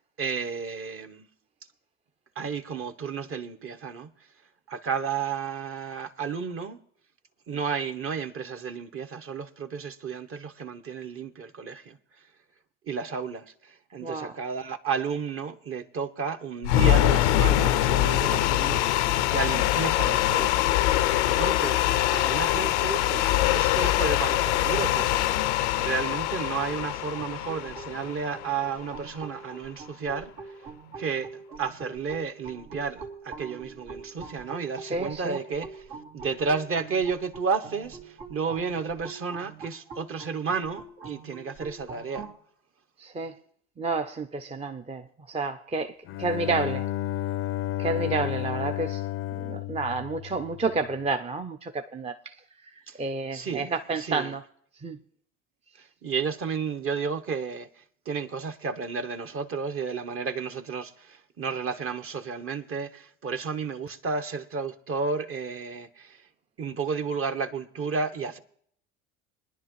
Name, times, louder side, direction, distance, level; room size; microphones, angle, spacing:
voice 1, 0.2-1.2 2.4-4.1 4.7-6.8 7.5-12.0 12.9-21.8 22.1-30.5 31.0-31.3 31.6-35.8 36.1-42.3 52.9-53.0 53.3-54.3 55.8-66.3 66.6-68.4, right 5 dB, 40° right, 1.2 m, -32 dB
voice 2, 14.0-14.3 34.9-35.4 43.0-43.3 43.8-45.0 45.3-45.9 46.2-46.9 47.8-49.0 49.4-52.3 53.0-54.4 54.8-55.0, right 3 dB, 20° right, 0.6 m, -30 dB
sound 1, 16.6-28.8, left 14 dB, 85° left, 0.6 m, -24 dB
sound 2, 26.6-42.3, right 4 dB, 75° right, 2.5 m, -44 dB
Bowed string instrument, 46.1-50.9, left 13 dB, 40° left, 0.5 m, -32 dB
22.5 x 10.5 x 3.2 m
supercardioid pair, 85°, 33 cm